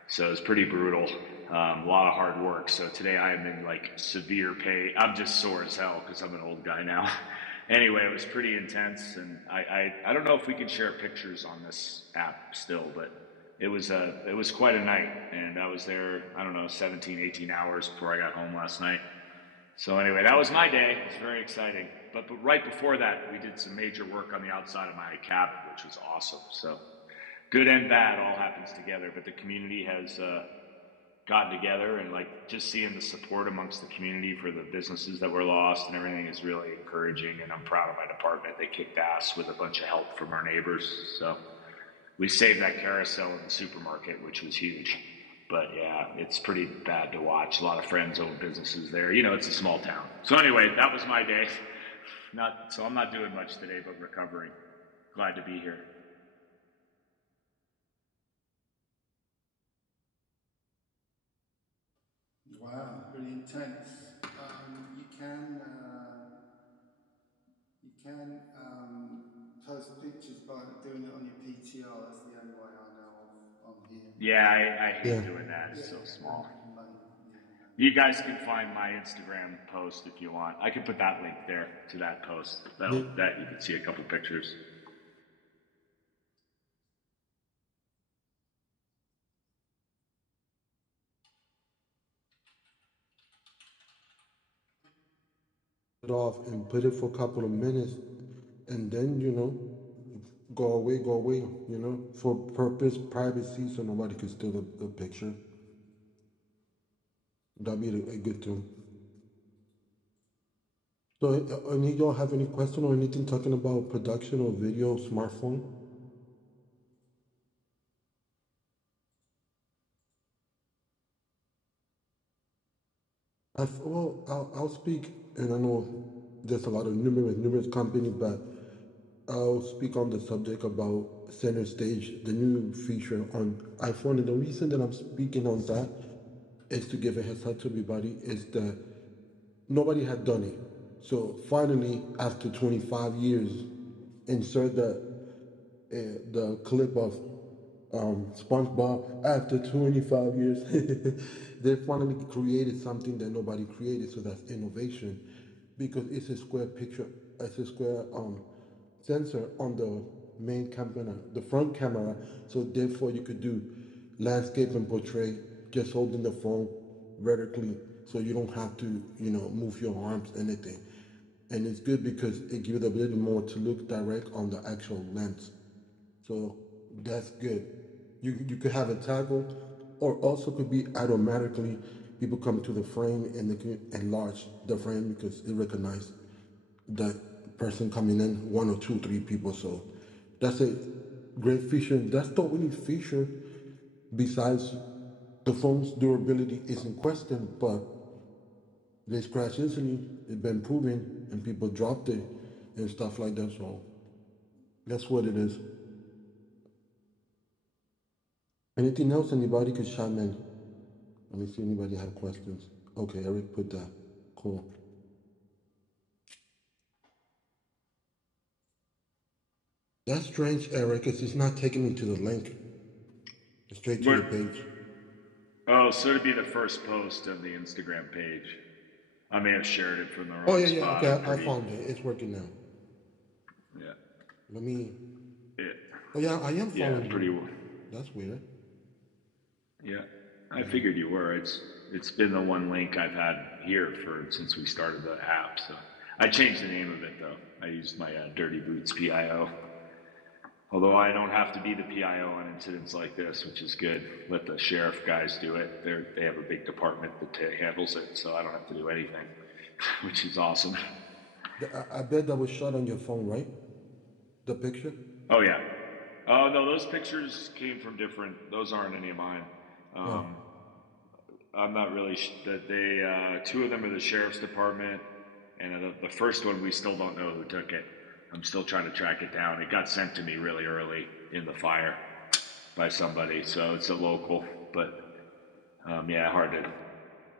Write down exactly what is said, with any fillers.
So it's pretty brutal. Um, a lot of hard work. So today I am in like severe pain. I'm just sore as hell because I'm an old guy now. Anyway, it was pretty intense, and I, I, I don't know if we can share pictures on this app still, but it was a, it was quite a night, and I was there, I don't know, seventeen, eighteen hours before I got home last night. So anyway, that was my day. It was very exciting. But, but right before that, we did some major work on the outside of my cabin, which was awesome. So good and bad all happens together, but the community has uh, gotten together, and like just seeing the support amongst the community for the businesses that were lost and everything is really encouraging, and I'm proud of my department. They kicked ass with a bunch of help from our neighbors. So we saved that carousel in the supermarket, which was huge. But yeah, it's pretty bad to watch. A lot of friends own businesses there. You know, it's a small town. So anyway, that was my day. Not so I'm not doing much today, but recovering. Glad to be here. Wow, really intense. Um, you can uh, you can um, post pictures by doing it on your P T R. That's the only way I know of on here. Yeah, I, I hate yeah. doing that. It's yeah. so small. You guys can find my Instagram post if you want. I can put that link there to that post. That'll, yeah. That you can see a couple pictures. Off and put it for a couple of minutes, and then you know go away go away you know for purpose privacy, so nobody can steal the, the picture. That'd be a, a good thing. So uh, any y'all have any question or anything talking about production or video smartphone? I, well, I'll, I'll speak, and I know there's a lot of numerous, numerous companies, but I'll speak on the subject about Center Stage, the new feature on iPhone. And the reason that I'm speaking on that is to give a heads up to everybody, is that nobody had done it. So finally, after twenty-five years, insert the, uh, the clip of um, SpongeBob after twenty-five years. They finally created something that nobody created, so that's innovation, because it's a square picture, it's a square um, sensor on the main camera, the front camera, so therefore you could do landscape and portrait just holding the phone vertically, so you don't have to, you know, move your arms, anything. And it's good because it gives a little more to look direct on the actual lens. So that's good. You, you could have a toggle, or also could be automatically, people come to the frame and they can enlarge the frame because it recognizes the person coming in, one or two, three people. So that's a great feature. That's the only feature, besides the phone's durability is in question, but they scratch easily. It's been proven, and people dropped it and stuff like that. So that's what it is. Anything else? Anybody could chime in. Let me see anybody have questions. Okay, Eric put that. Cool. That's strange, Eric, because it's not taking me to the link. It's straight to Where? the page. Oh, so it'd be the first post of the Instagram page. I may have shared it from the wrong spot. Oh, yeah, yeah, okay, I, I found it. It's working now. Yeah. Let me... Yeah. Oh, yeah, I am following yeah, pretty well. That's weird. Yeah, I figured you were. It's it's been the one link I've had here for since we started the app. So I changed the name of it though. I used my uh, Dirty Boots P I O. Although I don't have to be the P I O on incidents like this, which is good. Let the sheriff guys do it. They they have a big department that t- handles it, so I don't have to do anything, which is awesome. I, I bet that was shot on your phone, right? The picture? Oh yeah. Oh no, those pictures came from different. Those aren't any of mine. Um, oh. I'm not really sh- that they. Uh, two of them are the sheriff's department, and the, the first one we still don't know who took it. I'm still trying to track it down. It got sent to me really early in the fire by somebody, so it's a local. But um, yeah, hard to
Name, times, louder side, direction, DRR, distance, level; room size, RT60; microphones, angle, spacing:
voice 1, 0.0-13.1 13.6-19.0 19.8-26.8 27.1-30.5 31.3-41.4 41.7-41.9 42.2-45.0 45.5-54.5 55.1-55.8 74.2-75.7 76.2-76.5 77.8-84.5 224.0-224.3 225.7-228.6 229.3-231.5 233.7-233.9 235.6-236.2 236.7-237.6 239.8-240.1 240.5-241.6 241.9-249.5 250.7-259.3 259.6-260.9 261.4-261.7 265.3-265.6 266.3-269.5 269.9-270.4 271.3-275.0 275.6-282.0 282.3-282.4 282.8-284.9 285.8-286.8, left 6 dB, 80° left, 11 dB, 0.5 m, -29 dB
voice 2, 62.5-66.2 67.8-69.2 69.6-73.3 73.6-74.1 75.7-77.8 92.4-92.5 93.6-94.0 204.5-204.7, equal, 25° left, -4 dB, 1.8 m, -46 dB
voice 3, 96.0-97.9 98.7-99.6 100.0-100.2 100.5-105.4 107.6-108.6 111.2-115.7 123.6-125.1 125.4-125.9 126.4-128.4 129.3-135.9 136.7-138.8 139.7-140.5 141.0-143.6 144.3-145.0 145.9-147.2 147.9-155.2 155.8-157.1 157.4-158.4 159.1-160.0 160.4-162.2 162.5-163.7 164.2-165.4 165.7-166.7 167.2-167.8 168.1-170.8 171.5-175.5 176.3-176.5 176.9-177.6 178.2-179.5 180.0-181.8 182.2-186.1 186.9-187.2 187.6-189.8 190.4-190.8 191.4-193.3 194.1-194.8 195.5-197.8 199.1-202.3 202.8-203.8 204.9-205.6 208.8-210.4 211.3-212.6 213.0-213.9 214.4-214.6 220.1-222.4 223.7-224.5 230.4-232.5 234.5-234.9 236.1-237.3 237.9-238.4 240.5-240.8 261.6-263.5 264.5-264.9 270.0-270.2, left 1 dB, 5° left, 5 dB, 0.4 m, -31 dB
21.5 x 7.2 x 3.5 m, 2.8 s
head